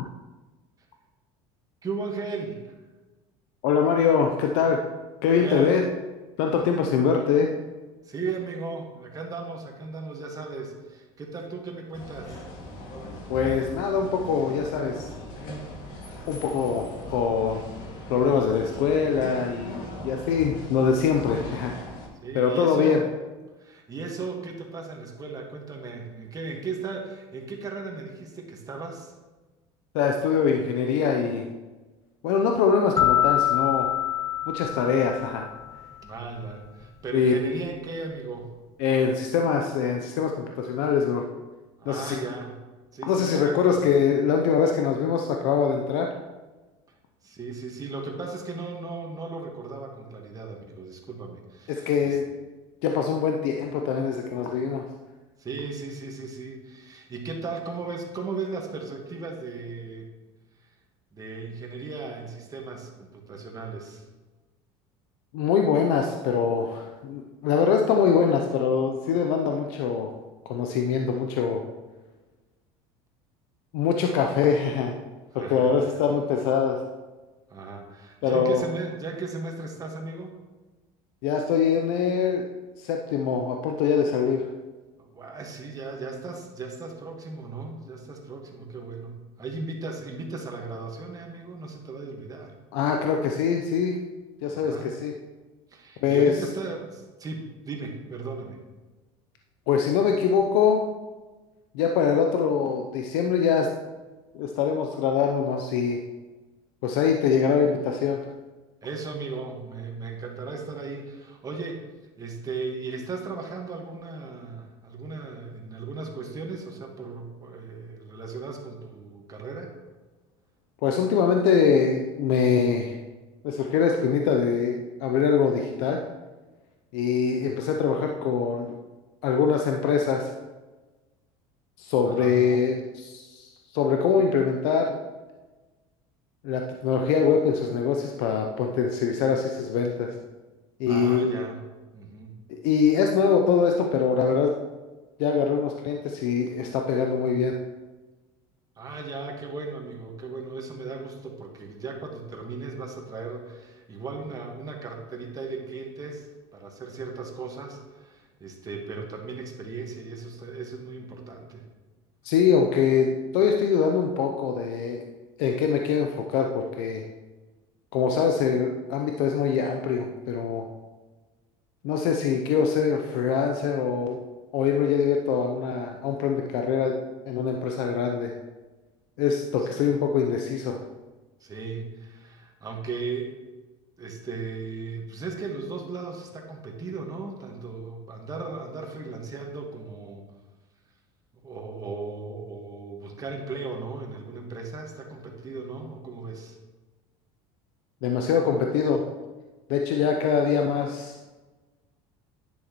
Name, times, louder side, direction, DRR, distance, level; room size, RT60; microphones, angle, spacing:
voice 1, 1.8-2.7 5.4-5.7 8.0-12.4 22.2-23.0 23.6-29.1 36.0-38.5 41.8-42.6 42.9-43.8 47.2-52.2 55.4-60.1 61.1-64.1 75.4-75.9 77.5-80.3 85.0-92.5 94.5-94.9 95.7-98.6 108.8-111.8 112.2-119.7 132.0-132.4 140.8-141.6 141.9-142.4 148.8-161.6 179.6-179.7 181.4-183.4 184.0-190.2 191.4-196.6, right 4 dB, 25° right, 1 dB, 1.5 m, -36 dB
voice 2, 3.6-4.8 5.2-5.8 6.4-7.5 13.3-15.1 16.3-17.6 18.1-21.7 22.3-23.0 29.9-31.4 32.2-33.9 34.5-35.5 37.1-37.3 38.8-41.2 41.9-42.2 43.1-46.1 51.7-52.3 52.8-54.8 65.3-70.1 70.5-71.6 73.7-74.9 75.3-76.8 78.2-78.6 81.2-82.4 82.8-84.5 92.7-94.0 94.4-95.1 96.0-96.4 99.7-100.9 101.7-103.7 104.3-106.0 106.8-108.2 120.8-123.0 123.4-126.0 126.9-128.8 129.2-130.3 131.8-135.0 136.4-140.1 140.8-141.3 142.5-144.5 145.2-147.6 162.2-165.0 165.4-167.0 167.9-170.7 171.8-174.2 174.5-177.0 177.3-178.3 179.2-180.8 198.0-199.0 199.7-201.2, left 6 dB, 80° left, 3 dB, 0.7 m, -23 dB
sound 1, 11.9-22.1, left 1 dB, 60° left, 2.2 m, -39 dB
sound 2, 33.0-35.7, left 12 dB, 25° left, 0.4 m, -25 dB
10.5 x 6.3 x 3.1 m, 1.2 s
supercardioid pair, 110°, 13 cm